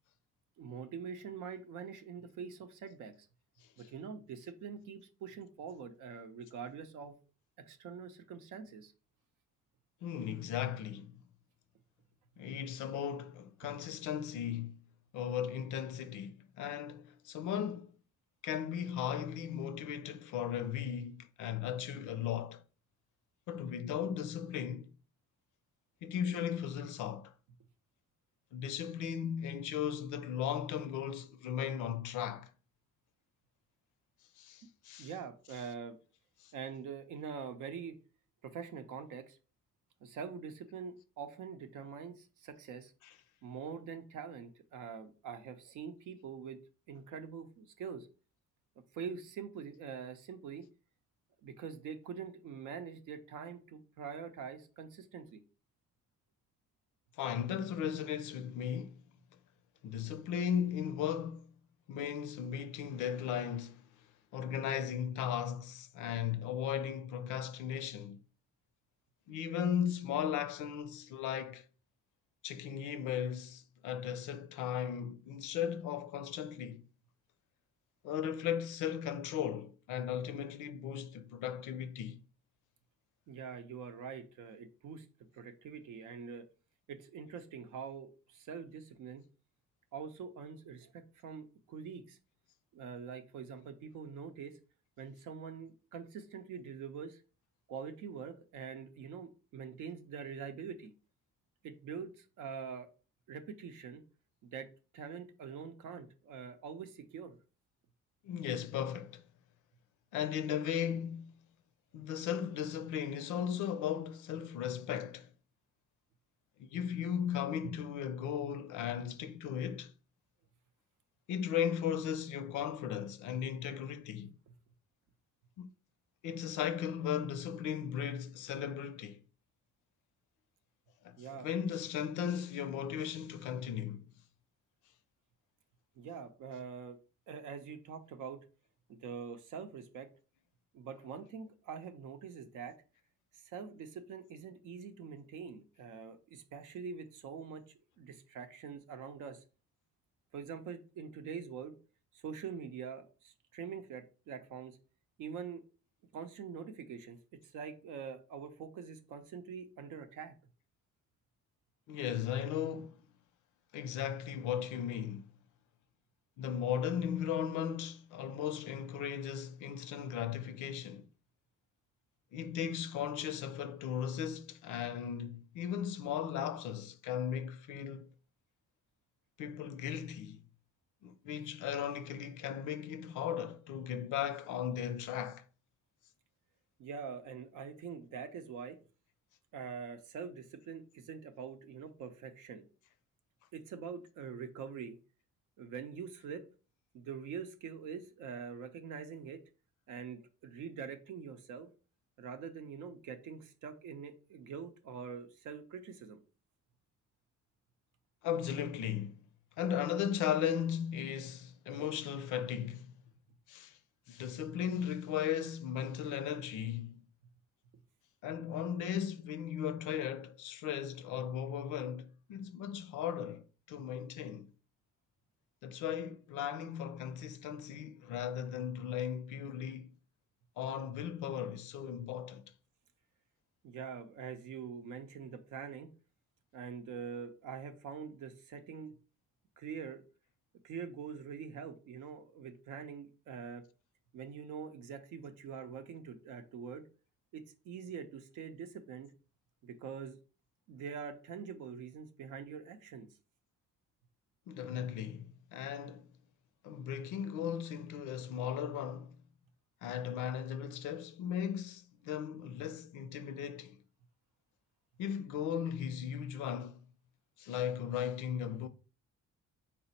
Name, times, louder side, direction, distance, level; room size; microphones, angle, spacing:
voice 1, 0.6-3.3 3.8-7.2 7.6-8.9 35.0-36.0 36.5-38.0 38.4-39.4 40.0-42.9 43.4-46.6 46.9-48.1 48.9-50.7 51.4-55.4 83.3-85.1 85.3-86.4 86.9-89.3 89.9-92.2 92.7-94.6 95.0-97.2 97.7-100.9 101.6-102.9 103.3-104.0 104.4-104.7 104.9-107.4 117.6-117.7 131.2-131.5 136.0-137.0 137.3-138.4 138.9-140.1 140.7-142.7 143.3-147.6 148.0-149.4 150.3-151.8 152.1-154.8 155.2-155.6 156.1-157.2 157.4-160.4 186.8-188.8 189.5-192.6 193.5-195.0 195.6-196.4 196.9-199.4 199.9-201.7 202.2-206.2 233.6-235.9 236.5-238.9 239.6-240.0 240.6-243.6 244.1-246.8 247.3-249.1 249.6-250.2 250.7-253.1, right 6 dB, 85° right, 0.6 m, -44 dB
voice 2, 10.0-11.2 12.4-14.8 15.1-17.9 18.4-22.6 23.5-24.9 26.0-27.3 28.5-32.5 34.4-35.1 36.4-36.5 43.0-43.1 57.2-59.0 59.8-61.5 61.9-63.8 64.3-68.2 69.3-71.6 72.4-76.8 78.0-82.2 108.2-109.2 110.1-111.3 111.9-115.3 116.6-119.9 121.3-124.3 125.6-125.7 126.2-129.2 131.0-134.0 161.9-163.0 163.7-165.2 166.4-171.1 172.3-178.1 179.4-180.4 181.0-185.4 208.2-209.2 209.6-212.9 213.5-213.8 214.1-217.0 218.2-224.5 225.6-229.9 230.6-232.4 254.5-256.1 256.6-259.1 259.8-263.8 265.0-266.8 267.4-268.7, left 9 dB, 80° left, 0.5 m, -37 dB
4.1 x 2.0 x 4.1 m
cardioid pair, 90°, 30 cm